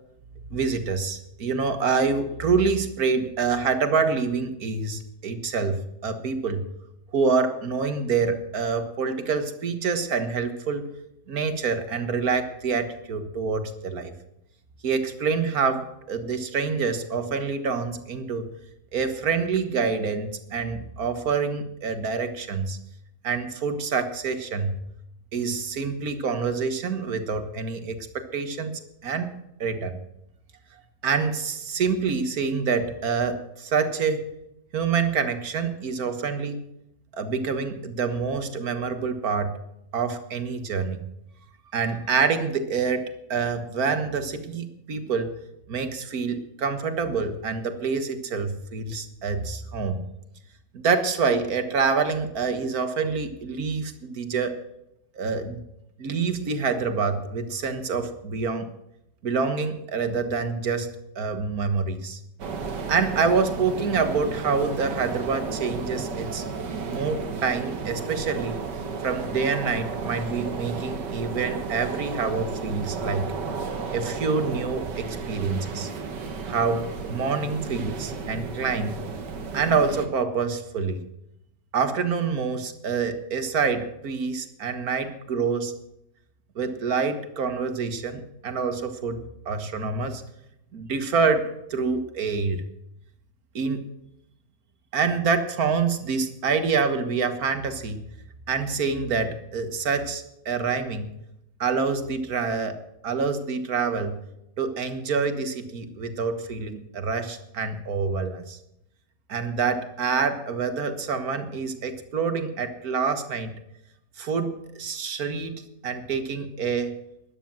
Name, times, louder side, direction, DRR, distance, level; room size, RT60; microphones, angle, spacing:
voice 1, 0.5-6.6 7.1-10.8 11.3-14.1 14.8-18.6 18.9-22.8 23.2-24.8 25.3-28.7 29.0-30.0 31.0-34.3 34.7-36.6 37.1-39.6 39.9-41.1 41.7-45.4 45.7-50.0 50.7-54.6 55.2-55.6 56.0-58.7 59.2-62.2 62.9-66.4 66.9-68.6 69.0-73.3 73.9-75.9 76.4-79.0 79.5-81.0 81.7-85.7 86.6-90.2 90.7-92.6 93.6-93.8 94.9-98.0 98.5-101.1 101.6-102.8 103.0-104.2 104.6-108.6 109.3-113.6 114.2-115.6 115.8-117.0, right 5 dB, 60° right, 9 dB, 1.9 m, -26 dB
sound 1, 62.4-80.1, right 5 dB, 85° right, 2.1 m, -33 dB
13.0 x 11.0 x 7.5 m, 0.81 s
omnidirectional pair, 1.8 m